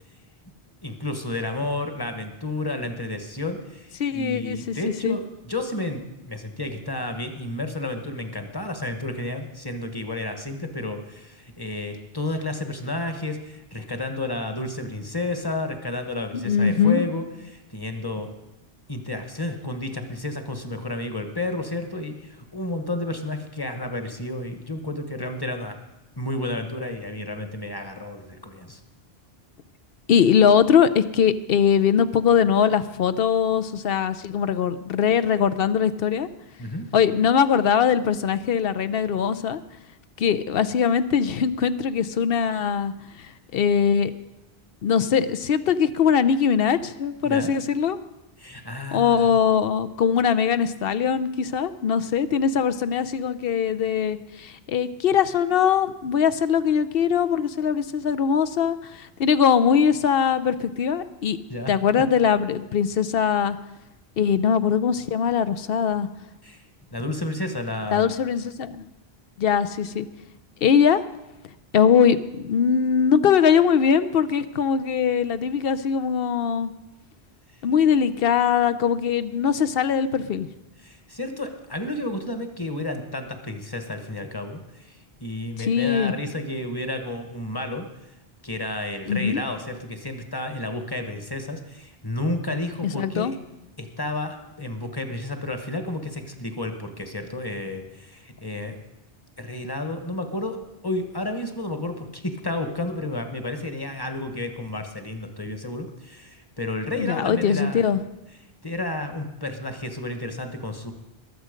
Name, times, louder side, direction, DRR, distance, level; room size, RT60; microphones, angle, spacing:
voice 1, 0.8-18.3 18.9-25.8 26.2-28.8 36.6-36.9 47.2-47.5 48.4-49.3 61.5-61.7 66.4-66.6 66.9-68.0 80.8-87.9 88.4-93.4 93.8-98.8 99.4-100.6 100.8-107.8 108.6-110.9, left 2 dB, 25° left, 6 dB, 1.2 m, -31 dB
voice 2, 4.0-4.8 5.0-5.2 16.3-17.0 30.1-36.3 36.9-39.6 40.2-44.1 44.8-48.0 48.9-61.4 61.7-63.6 64.2-66.1 67.9-68.9 69.4-70.1 70.6-71.0 71.7-76.7 77.6-80.5 85.6-86.1 89.1-89.4 92.8-93.3 107.0-108.0, left 7 dB, 70° left, 14 dB, 0.8 m, -21 dB
21.5 x 7.5 x 5.1 m, 0.96 s
omnidirectional pair, 1.0 m